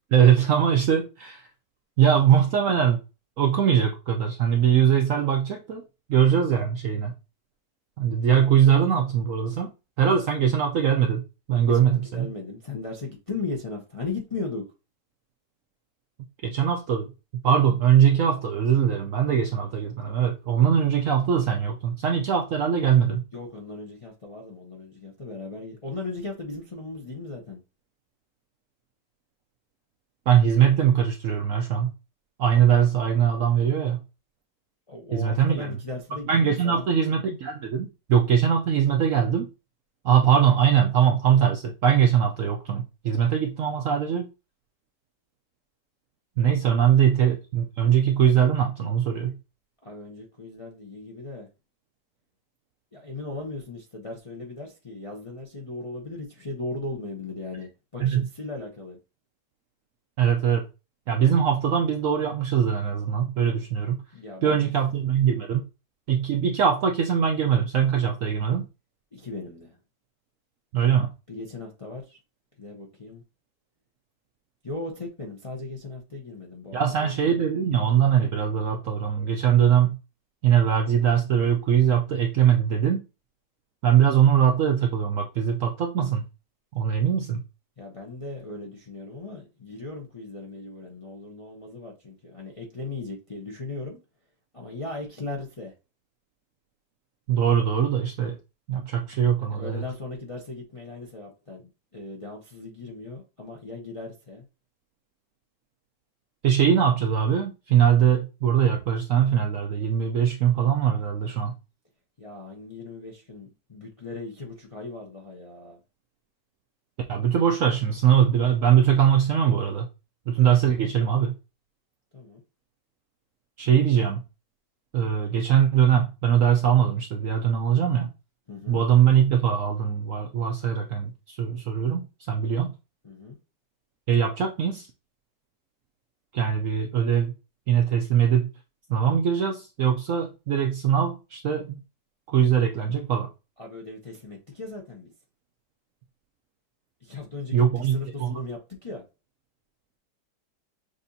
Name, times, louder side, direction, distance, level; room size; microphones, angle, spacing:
voice 1, 0.1-1.5 2.0-3.0 3.4-5.8 6.1-7.1 8.0-9.7 10.0-11.2 11.5-12.3 16.4-17.1 17.4-23.2 30.3-31.9 32.4-34.0 35.1-35.8 36.3-39.5 40.0-44.3 46.4-49.4 58.0-58.3 60.2-60.7 61.1-64.0 64.4-65.6 66.1-68.7 70.7-71.1 76.7-80.0 80.4-83.0 83.8-86.2 86.7-87.4 97.3-98.4 98.7-99.8 106.4-111.5 117.1-119.9 120.3-121.3 123.6-124.2 124.9-128.1 128.7-132.7 134.1-134.9 136.3-137.3 137.7-138.5 138.9-141.8 142.3-143.3 147.5-148.4, right 9 dB, 70° right, 0.8 m, -21 dB
voice 2, 12.1-14.6 23.3-27.6 34.9-36.8 46.6-46.8 49.8-51.5 52.9-59.0 64.1-64.7 69.1-69.8 71.3-72.2 72.6-73.2 74.6-77.4 87.8-94.0 94.5-95.7 99.4-104.4 112.2-115.8 122.1-122.4 128.5-128.8 133.0-133.4 143.6-145.1 147.0-149.0, left 3 dB, 35° left, 0.5 m, -37 dB
6.4 x 2.7 x 2.6 m
omnidirectional pair, 1.9 m